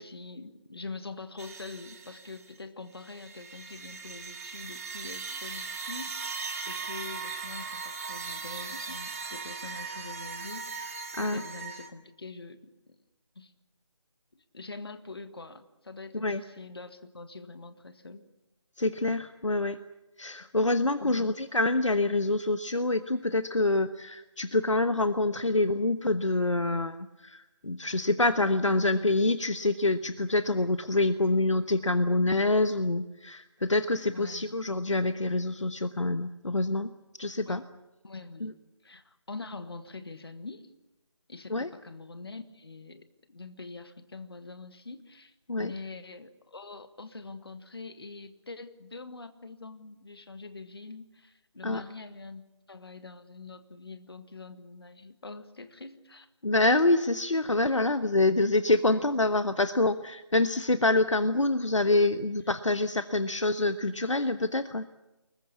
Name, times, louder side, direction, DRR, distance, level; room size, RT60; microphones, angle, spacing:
voice 1, 0.0-13.0 13.4-13.5 14.3-18.2 21.0-21.3 34.1-34.5 37.5-37.6 38.0-40.7 41.3-56.3, left 3 dB, 55° left, 10 dB, 1.8 m, -44 dB
sound 1, 1.4-2.6 2.9-11.9, right 4 dB, 30° right, 2.0 m, -39 dB
voice 2, 18.8-19.8 20.2-36.9 37.2-37.6 38.4-38.5 41.5-41.7 45.5-45.7 51.6-51.8 56.4-64.9, left 2 dB, 80° left, 12 dB, 1.1 m, -26 dB
24.0 x 20.5 x 8.5 m, 0.99 s
figure-of-eight pair, 160°, 16 cm